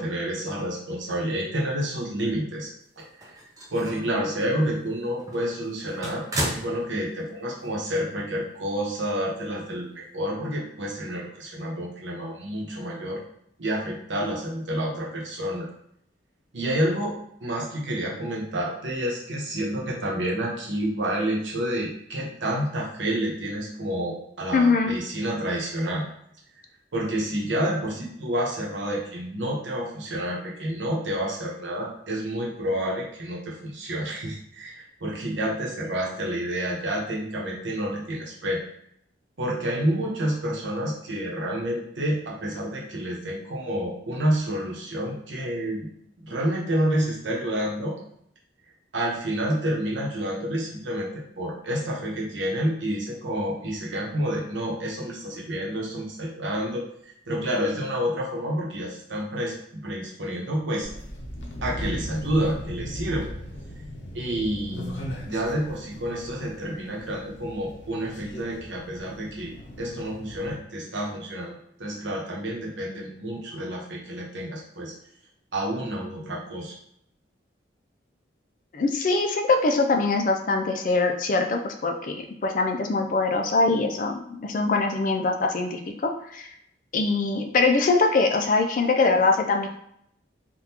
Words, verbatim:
Regresar a la responsabilidad y tener esos límites. Porque claro, si hay algo que tú no puedes solucionar, es bueno que te pongas como a hacer cualquier cosa, darte las del mejor, porque puedes terminar ocasionando un problema mucho mayor y afectar la salud de la otra persona. Y hay algo más que quería comentarte y es que siento que también aquí va el hecho de qué tanta fe le tienes como a la Ujú. medicina tradicional. Porque si ya de por sí tú vas cerrada de que no te va a funcionar, de que no te va a hacer nada, es muy probable que no te funcione. Porque ya te cerraste a la idea, ya técnicamente no le tienes fe. Porque hay muchas personas que realmente, a pesar de que les den como una solución que realmente no les está ayudando, al final termina ayudándoles simplemente por esta fe que tienen y dicen como, y se quedan como de, no, esto me está sirviendo, esto me está ayudando, pero claro, es de una u otra forma porque ya se están pres- predisponiendo pues a que les ayuda, a que les sirve. Y ya de por sí con esto se termina creando como un efecto de que a pesar de que esto no funcione, te está funcionando. Entonces, claro, también depende mucho de la fe que le tengas pues a una u otra cosa. Sí, siento que eso también es bastante cier- cierto, pues porque pues la mente es muy poderosa y eso es un conocimiento hasta científico. Y, pero yo siento que, o sea, hay gente que de verdad hace también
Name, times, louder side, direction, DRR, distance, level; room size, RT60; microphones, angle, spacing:
voice 1, 0.0-2.7 3.0-3.3 3.7-13.2 13.6-15.7 16.5-26.1 26.9-38.6 39.4-45.9 46.2-48.0 48.9-60.9 61.6-63.3 64.1-69.5 69.8-71.5 71.8-74.9 75.5-76.7, equal, 80° right, -3 dB, 0.9 m, -29 dB
sound 1, 3.0-4.2 4.6-4.7 5.2-7.4 7.7-7.8 9.0-9.1, equal, 20° right, 0.6 m, -34 dB
voice 2, 24.5-25.0 78.7-82.2 82.4-86.5 86.9-89.7, left 3 dB, 45° left, 4 dB, 0.3 m, -23 dB
sound 2, 60.8-70.6, equal, 70° left, 0.7 m, -38 dB
3.6 x 2.4 x 2.9 m, 0.71 s
head